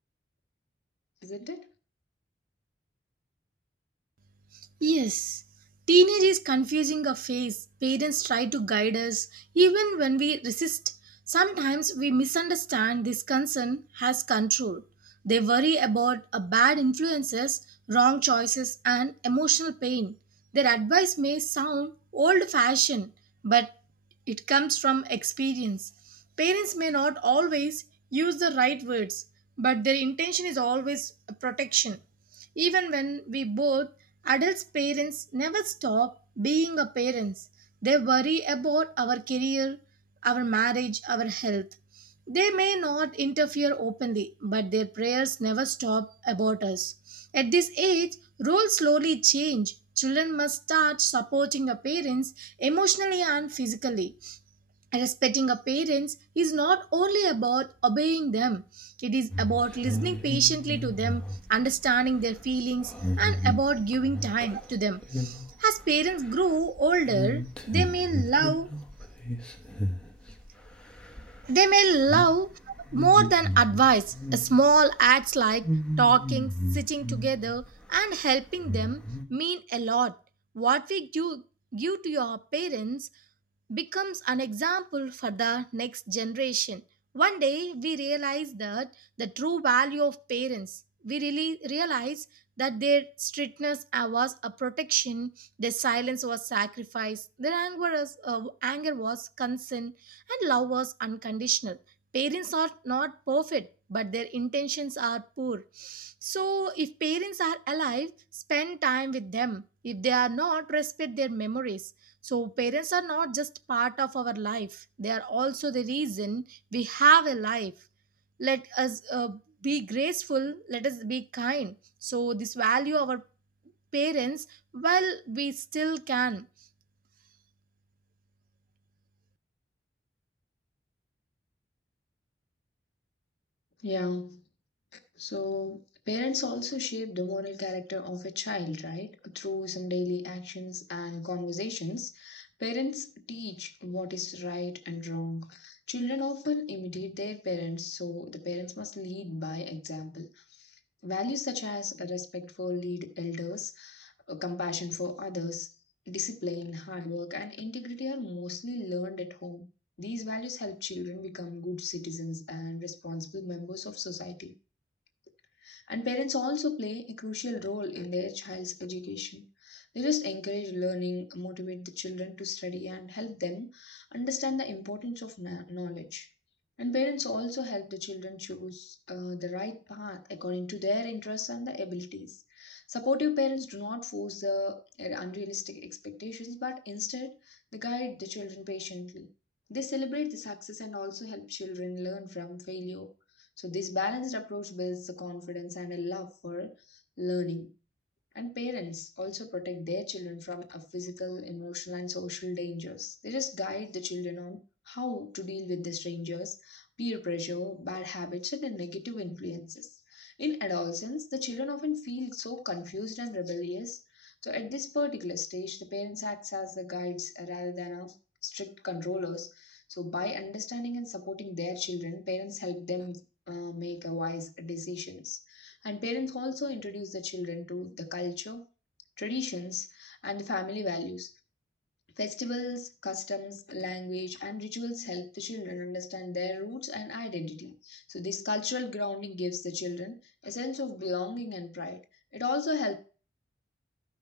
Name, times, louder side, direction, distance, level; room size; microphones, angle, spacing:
voice 1, 1.2-1.7 133.8-134.4 135.2-155.7 156.1-159.7 160.0-164.5 165.6-176.3 176.8-189.3 189.7-193.1 193.6-197.7 198.3-204.6 204.9-218.1 218.4-223.2 223.5-228.6 229.2-231.3 232.2-240.2 240.4-242.0 242.3-242.9, left 3 dB, 70° left, 1.5 m, -35 dB
voice 2, 4.8-5.4 5.9-10.9 11.3-14.8 15.2-17.6 17.9-20.1 20.5-23.1 23.4-23.7 24.3-25.9 26.4-27.8 28.1-29.2 29.6-31.1 31.4-32.0 32.6-33.9 34.2-37.3 37.8-39.8 40.2-41.7 42.3-54.4 54.9-61.2 61.5-68.7 71.5-72.5 72.9-75.6 76.0-77.6 77.9-79.0 79.3-80.1 80.5-81.4 81.7-83.1 83.7-86.8 87.1-88.9 89.2-90.7 91.0-92.2 92.6-101.8 102.1-108.1 108.5-111.8 112.2-116.4 116.7-117.7 118.4-121.7 122.0-123.2 123.9-124.4 124.7-126.4, right 5 dB, 50° right, 0.5 m, -26 dB
sound 1, 59.3-64.7 65.0-65.5 65.8-70.7 71.0-71.5 72.0-72.3 72.8-74.8 75.1-75.3 75.6-77.7 78.0-78.1 78.6-79.2, equal, 5° left, 1.2 m, -32 dB
13.5 x 5.7 x 4.5 m
head